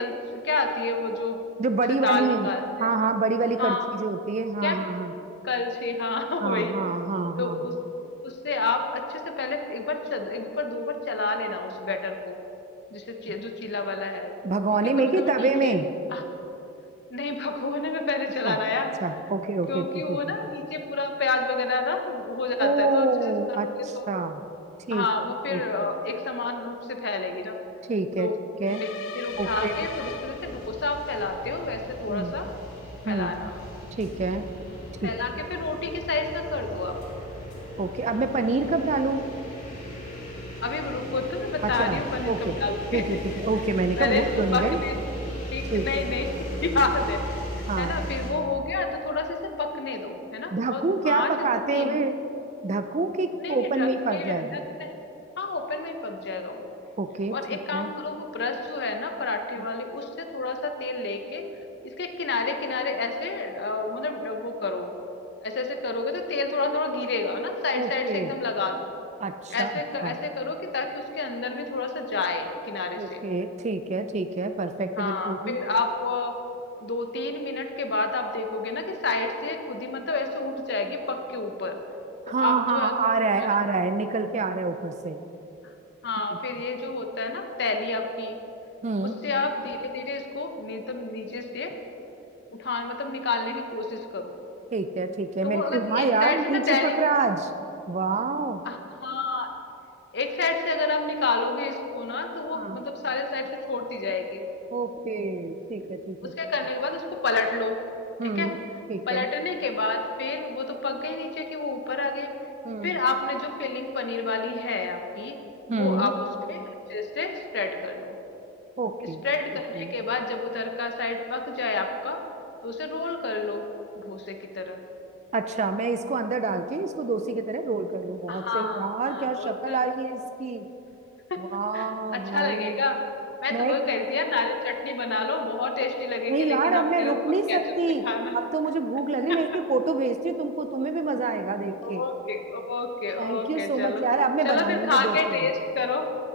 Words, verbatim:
क्या आती है वो जो जो बड़ी जिसमें दाल वाली, निकालते हाँ हैं? हाँ, बड़ी वाली कड़छी जो हाँ, होती है, हाँ क्या? हाँ हाँ कलछी, हाँ हाँ वही। हाँ हाँ तो हाँ उस उससे आप अच्छे से पहले एक बार च एक बार दो बार चला लेना उस बैटर को, जिसे ची जो चीला वाला है। भगोने क्योंकि में कि तवे नीचे में? अह, नहीं भगोने में पहले चलाना यार, अच्छा, ओके ओके ओके, क्योंकि वो ठीक ना है। नीचे पूरा प्याज़ वगैरह ना हो जाता है, तो अच्छे से ओह करोगे तो अच्छा, ठीक हाँ, वो फिर ठीक है, अ, एक समान रूप से फैलेगी ना। ठीक है तो ठीक है, फिर फिर उठा ओके, के फिर उसको जैसे डोसा आप फैलाते हो वैसे हम्म थोड़ा-सा हम्म, फैलाना। ठीक है, ठीक फैला है, के फिर रोटी के साइज़ का कर दो आप। ओके। अब मैं पनीर कब डालूँ? अभी रुको तो मैं बता अच्छा, रही हूँ पनीर ओके, कब डालोगे। ठीक है ठीक है, ओके, मैंने कहा मैंने भूख तो नहीं गई, पकने ठीक ठीक नहीं, है, नहीं याद है। है ना? हाँ, फिर वो हो गया तो थोड़ा-सा इसे पकने दो, है ना? ढकूँ और क्या आँच ऐसे पकाते धीमी हुए? ढकूँ कि नहीं, नहीं ओपन में ही ढक पक के जाएगा? ढक के हाँ, ओपन में ही पक जाएगा ओके, वो। और एक ठीक है, काम करो, वो ब्रश जो है ना पराठे वाली, उससे थोड़ा-सा तेल लेके इसके किनारे-किनारे ऐसे अ, मतलब वो करो, ऐसे-ऐसे करोगे तो तेल थोड़ा-थोड़ा गिरेगा ना, साइड-साइड ओके, से एकदम लगा दो। अच्छा ऐसे क अच्छा, ऐसे करो कि ताकि उसके अंदर भी थोड़ा-सा जाए किनारे से। ओके, ठीक है ठीक है, परफेक्ट है बिल्कुल हाँ, भी। फिर आप दो तीन मिनट के बाद आप देखोगे ना कि साइड से खुद ही मतलब ऐसे उठ जाएगी पक के ऊपर। तो हाँ आप जो हाँ, है आ रहा है, है आ ना, रहा है, निकल के आ रहा है ऊपर से। हाँ, फिर ये जो होता है ना तैली आपकी, हम्म, उससे आप धीरे-धीरे इसको एकदम नीचे से उठा मतलब निकालने की कोशिश करो। ठीक है ठीक है, तो वो मेरे को, अगर हाँ एक यार, साइड से ना नहीं चिपक तैली रहा आज, वाह, हाँ, एक साइड से अगर आप निकालोगे इसको ना तो वो हाँ, मतलब सारे साइड से छोड़ती जाएगी। ओके, ठीक है ठीक है, उसके करने के बाद उसको पलट लो, ठीक है? हम्म, ठीक है, पलटने के बाद फिर वो तो पक गई नीचे की, वो ऊपर आ गई। फिर हम्म आपने जो फिलिंग पनीर वाली है आपकी, वो हम्म, आप उसपे अच्छे से स्प्रेड कर लो। ओके स्प्रेड ओके, करने के बाद जब उधर का साइड पक जाए आपका, तो उसे रोल कर लो डोसे की तरह। अच्छा, मैं इसको अंदर डाल के इसको डोसे की तरह रोल कर लूँ, बहुत सही हाँ, यार, क्या हाँ, और शक्ल आ रही है इसकी, वाह अच्छा भाई, लगेगा। मैं तो मैं, वो कह रही थी यार नारियल चटनी बना लो, बहुत टेस्टी नहीं लगेगी, यार, लेकिन अब आप मैं मेरे रुक नहीं ऊपर केचप सकती, से खाना। अब तो मुझे भूख लग रही है, मैं इसकी फोटो भेजती हूँ तुमको, तुम्हें भी मजा आएगा देख के। Okay, okay, thank you okay, so much चलो। यार, अब मैं चलो फिर बनाऊंगी खा के दोबारा। टेस्ट करो।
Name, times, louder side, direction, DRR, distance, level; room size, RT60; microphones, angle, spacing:
voice 1, 0.0-1.4 1.9-2.9 3.6-3.9 4.6-4.8 5.4-6.7 7.4-7.7 8.2-12.4 12.9-14.3 14.8-15.8 16.1-16.2 17.1-18.9 19.7-24.0 24.9-27.6 28.2-28.4 28.7-32.5 33.0-33.5 35.0-37.0 40.6-43.4 44.0-44.3 44.5-44.9 45.5-46.3 46.6-52.0 53.4-54.9 55.4-56.7 57.3-61.4 61.8-64.9 65.4-68.9 69.5-73.2 75.0-76.4 76.8-81.8 82.3-83.0 83.4-83.6 86.0-88.4 89.0-91.7 92.5-94.3 95.4-97.0 98.6-99.5 100.1-104.4 106.2-107.8 108.2-108.5 109.1-112.3 112.8-115.4 115.7-118.1 119.2-122.2 122.6-123.6 124.0-124.8 128.3-129.9 131.3-131.4 131.7-133.0 133.4-137.6 138.0-138.3 139.3-139.4 141.8-144.0 144.4-146.1, left 3 dB, 60° left, 6 dB, 0.8 m, -29 dB
voice 2, 1.6-2.5 2.8-5.1 6.4-7.6 14.4-15.9 18.4-18.6 19.0-20.5 22.6-23.7 24.1-24.4 24.9-25.1 25.5-25.9 27.9-28.3 28.6-28.8 29.4-29.7 32.1-32.4 33.0-33.3 34.0-34.5 35.0-35.1 37.8-39.3 41.6-42.0 42.3-42.5 42.9-44.8 45.7-46.1 47.7-48.0 50.5-52.2 52.6-54.6 57.0-57.4 57.7-57.9 67.7-68.3 69.2-69.7 70.0-70.2 73.0-75.6 82.3-85.2 86.3-86.4 88.8-89.2 94.7-97.5 97.9-98.6 102.6-102.8 104.7-106.3 108.2-108.6 108.9-109.3 112.6-113.0 115.7-116.1 118.8-119.2 119.7-119.9 125.3-130.7 131.4-132.8 133.5-133.8 136.3-138.0 138.3-142.0 143.2-145.2, right 3 dB, 35° right, 10 dB, 0.4 m, -27 dB
sound 1, 28.6-31.0, left 5 dB, 90° left, 0.4 m, -38 dB
sound 2, 29.3-48.3, equal, 40° left, 2.1 m, -37 dB
16.5 x 6.2 x 4.1 m, 3.0 s
head